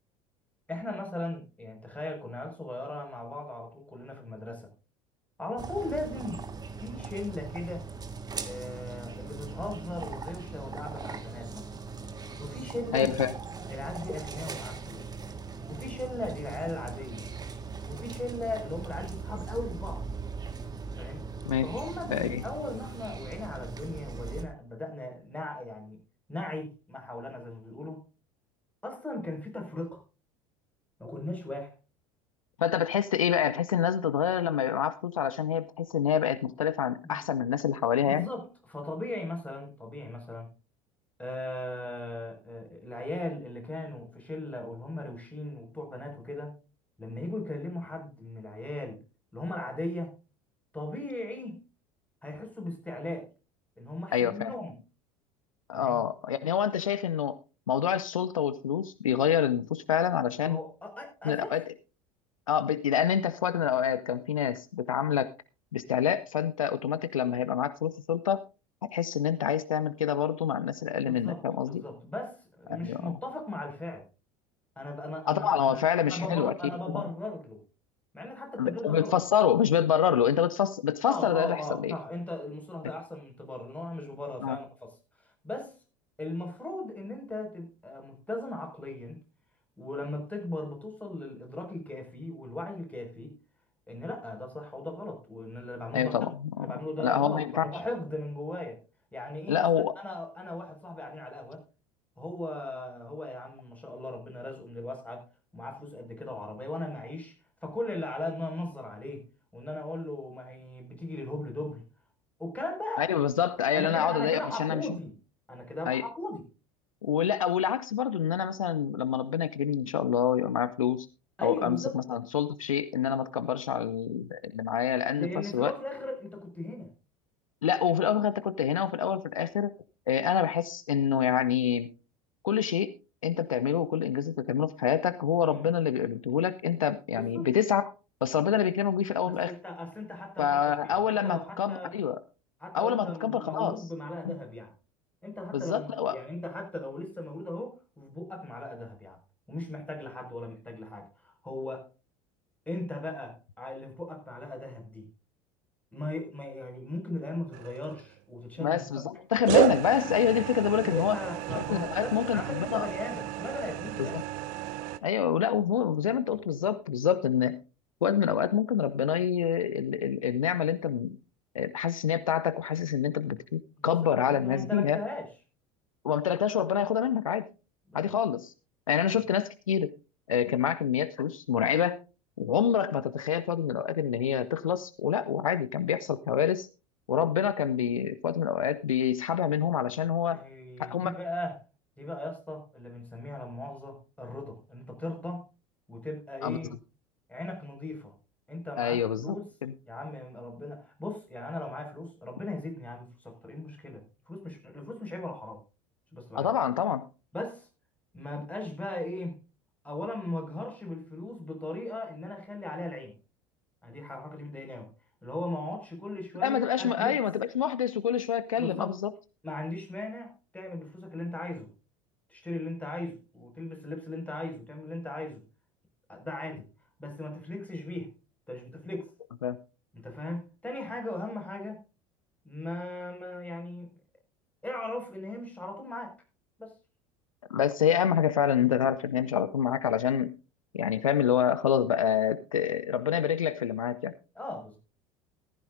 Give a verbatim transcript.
احنا مثلا يعني تخيل كنا عيال صغيرة مع بعض على طول كلنا في المدرسة، على طول لازم في شلة كده آه، بتتهزر وروشة ولعبة مع البنات مثلا، وفي ايوه شلة فاهم. العيال دي أغنياء ومعاها فلوس، وفي شلة دي العيال العادية، وفي شلة اللي هم العيال دي صحاب قوي لبعض، فاهم؟ ماشي فهم من ايوه. أول ما احنا وعينا على الدنيا وبدينا بدأنا نع يعني نعي ما حولنا زي ما بيقولوا، أصلا كان في تفرقة، ما كناش واحد. فانت بتحس ايه بقى؟ بتحس ان الناس بتتغير لما يبقى معاها فلوس علشان هي بتحس ان هي بقت مختلفة عن احسن من الناس اللي حواليها يعني؟ بالظبط، فطبيعي مثلا طبيعي مثلا آه آه العيال اللي كانوا في شله واللي هم روشين وبتوع بنات وكده، لما يجوا يكلموا حد من العيال اللي هم العاديه، طبيعي هيحسوا باستعلاء ان هم ايوه احسن فاهم. منهم، فاهم؟ اه يعني هو انت شايف انه موضوع السلطة والفلوس بيغير النفوس فعلا علشان هو آه آه من اساس. الاوقات. اه ب... لان انت في وقت من الاوقات كان في ناس بتعاملك باستعلاء، فانت اوتوماتيك لما هيبقى معاك فلوس وسلطه هتحس ان انت عايز تعمل كده برضو مع الناس اللي اقل منك. فاهم بالظبط قصدي؟ بالظبط، بس مش ايوه. متفق مع الفعل. انا ب... انا اه طبعا انا هو انا فعلا انا مش حلو ببرر انا اكيد طبعا. ببرر له، مع ان حتى التبرير ده ب- غلط. بتفسره مش بتبرر له، انت بتفسر اه بتفسر ده اللي اه هيحصل اه صح، ايه. انت المصطلح ده احسن من تبرر، ان هو مش مبرر اه فعلا افصل. بس المفروض ان انت تبقى متزن عقليا، ولما بتكبر بتوصل للادراك الكافي والوعي الكافي ان لا ده صح وده غلط، وان اللي بعمله ايوه ده غلط، طبعا. اللي آه. بعمله ده لا هو ما غلط، وبعمله ده ينفعش. حقد من جوايا. يعني ايه لا مثلا هو انا انا واحد صاحبي قاعدين على القهوه، هو هو يا عم ما شاء الله ربنا رزقه من الواسعه ومعاه فلوس قد كده وعربيه وانا معيش، فكل اللي عليا ان انا انظر عليه وان انا اقول له ما هي بتيجي للهبل دبل والكلام ده. ايوه بالظبط. ايوه اللي انا انا كده اقعد انا كده اضايقك عشان انا مش. حقودي، انا كده ابقى ايوه. حقودي. ولا والعكس برضو، ان انا مثلا لما ربنا يكرمني ان شاء الله ويبقى معايا فلوس او ايوه ابقى امسك بالظبط، مثلا سلطه في شيء، ان انا ما اتكبرش على اللي معايا، لان في لان نفس في الاول وفي الوقت. الاخر انت كنت هنا. لا وفي الاول وفي الآخر انت كنت هنا، وفي الاول وفي الاخر آه، انا بحس انه يعني كل شيء انت بتعمله وكل انجاز انت بتعمله في حياتك هو ربنا مم. اللي بيقدره لك، انت يعني بالظبط. بتسعى بس ربنا اللي بيكرمك بيه في الاول وفي اصل الاخر. انت اصل انت حتى فكر فيها، فاول حتى لما لو هتتكبر، حتى ايوه حتى لو اول انت ما تتكبر مولود خلاص. بمعلقه ذهب يعني، انت حتى بالظبط. لو لا يعني انت حتى لو لسه مولود اهو وفي بقك معلقه ذهب يعني، ومش محتاج لحد ولا محتاج لحاجه، هو انت بقى اللي في بقك معلقه ذهب دي ما ي- ما يعني ممكن الايام ما تتغيرش وتتشال من بس بالظبط بقك. تاخد منك. بس ايوه دي الفكره اللي بقول لك، ان هو وانت في وقت من الاوقات فبتتعامل ممكن بتتعامل كبني ربنا. ادم، لا لا يا ابني بالظبط. لا. ايوه ولا وهو- وزي ما انت قلت بالظبط بالظبط، ان في وقت من الاوقات ممكن ربنا ي... ال... ال... النعمه اللي انت م- حاسس ان هي بتاعتك وحاسس ان انت بتكبر بالظبط، على انت ما الناس بيها امتلكتهاش. وما امتلكهاش، وربنا ياخدها منك عادي. عادي بالظبط. خالص. يعني انا شفت ناس كتير آه، كان معاها كميات فلوس مرعبه وعمرك ما تتخيل في وقت من الاوقات ان هي تخلص، ولا وعادي كان بيحصل كوارث، وربنا كان بي... في وقت من الاوقات بيسحبها منهم علشان هو إيه دي هم. بقى دي بقى يا اسطى اللي بنسميها لا مؤاخذه الرضا، ان انت ترضى وتبقى اه بالظبط. ايه، عينك نظيفه. انت معاك ايوه بالظبط فلوس كده. يا عم ربنا، بص يعني انا لو معايا فلوس ربنا يزيدني يا عم فلوس اكتر، ايه المشكله؟ الفلوس مش الفلوس مش عيب ولا حرام، مش بس اه بعرف. طبعا طبعا. بس ما بقاش بقى ايه، اولا ما اجهرش بالفلوس بطريقه ان انا اخلي عليها العين. يعني دي حاجه دي بتضايقني قوي، اللي هو ما اقعدش كل لا ما شويه تبقاش م... ايوه ما افليكس. تبقاش محدث وكل شويه اتكلم. اه بالظبط، بالظبط. ما عنديش مانع تعمل بفلوسك اللي انت عايزه، تشتري اللي انت عايزه وتلبس اللبس اللي انت عايزه وتعمل اللي انت عايزه، ده عادي، بس ما تفليكسش بيها، انت مش بتفليكس. فاهم. انت فاهم؟ تاني حاجه واهم حاجه، ما ما يعني اعرف ان هي مش على طول معاك بس. بس هي اهم حاجه فعلا ان انت تعرف ان هي مش على طول معاك، علشان يعني فاهم اللي هو خلاص بقى ت... ربنا يبارك لك في اللي معاك يعني. اه بالظبط.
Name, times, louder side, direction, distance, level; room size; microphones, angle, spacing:
voice 1, 0.7-4.7 5.4-6.5 6.8-7.8 8.5-11.7 12.4-13.1 13.7-15.0 15.7-17.3 17.9-20.1 21.0-21.2 21.6-26.0 26.3-28.0 28.8-30.0 31.0-31.7 37.0-37.3 38.1-40.5 41.2-46.5 47.0-49.0 49.3-50.1 50.7-51.6 52.2-53.3 53.8-54.8 55.7-56.0 60.4-61.6 71.0-74.0 74.8-77.6 78.1-79.1 81.0-84.9 85.4-85.7 86.2-89.2 89.8-93.4 93.9-96.3 96.6-98.8 99.1-99.7 100.0-101.6 102.2-105.2 105.5-107.3 107.6-109.2 109.5-111.8 112.4-113.1 113.7-115.1 115.5-116.4 121.4-121.9 125.2-126.9 135.5-135.7 137.1-137.5 139.2-140.6 140.9-141.9 142.6-144.7 145.2-149.2 149.5-151.9 152.7-155.1 155.9-158.9 160.8-164.2 173.8-175.3 177.9-178.0 179.1-179.2 190.3-191.6 192.0-195.5 195.9-196.7 197.3-198.1 198.5-199.5 199.9-205.6 206.1-206.5 207.3-207.7 208.1-209.4 209.8-213.1 213.8-214.9 215.2-217.2 218.6-218.9 219.4-221.7 222.3-225.4 226.1-226.7 227.0-228.1 228.5-229.1 229.9-231.8 232.4-233.9 234.6-236.1 236.6-236.7 244.4-244.8, left 2 dB, 10° left, 5.8 m, -38 dB
sound 1, 5.6-24.4, right 4 dB, 25° right, 1.7 m, -40 dB
voice 2, 12.9-13.3 21.5-21.7 22.1-22.4 32.6-38.3 54.1-54.5 55.7-57.4 57.7-60.6 61.2-61.6 62.5-65.3 65.7-68.4 68.8-71.8 72.7-73.1 75.3-76.5 76.9-77.0 78.6-81.9 84.4-84.6 95.9-96.7 97.0-97.7 99.5-99.9 113.0-114.8 115.9-116.0 117.0-121.1 121.4-125.7 127.6-129.7 130.1-131.9 132.4-132.9 133.2-137.9 138.2-139.5 140.4-142.2 142.7-143.9 144.2-144.4 145.5-146.2 158.6-161.2 161.5-162.9 164.0-164.2 165.0-167.6 168.0-171.2 171.5-175.0 176.0-177.5 177.9-178.5 178.9-179.9 180.3-182.0 182.4-186.7 187.1-190.4 190.8-191.2 196.4-196.6 198.8-199.4 199.6-199.7 206.4-207.1 216.4-219.1 229.4-229.6 237.5-240.3 240.7-244.1, left 9 dB, 80° left, 0.5 m, -27 dB
sound 2, 157.5-158.2 159.5-165.0, right 15 dB, 50° right, 0.7 m, -31 dB
14.5 x 14.5 x 2.6 m
figure-of-eight pair, 70°, 17 cm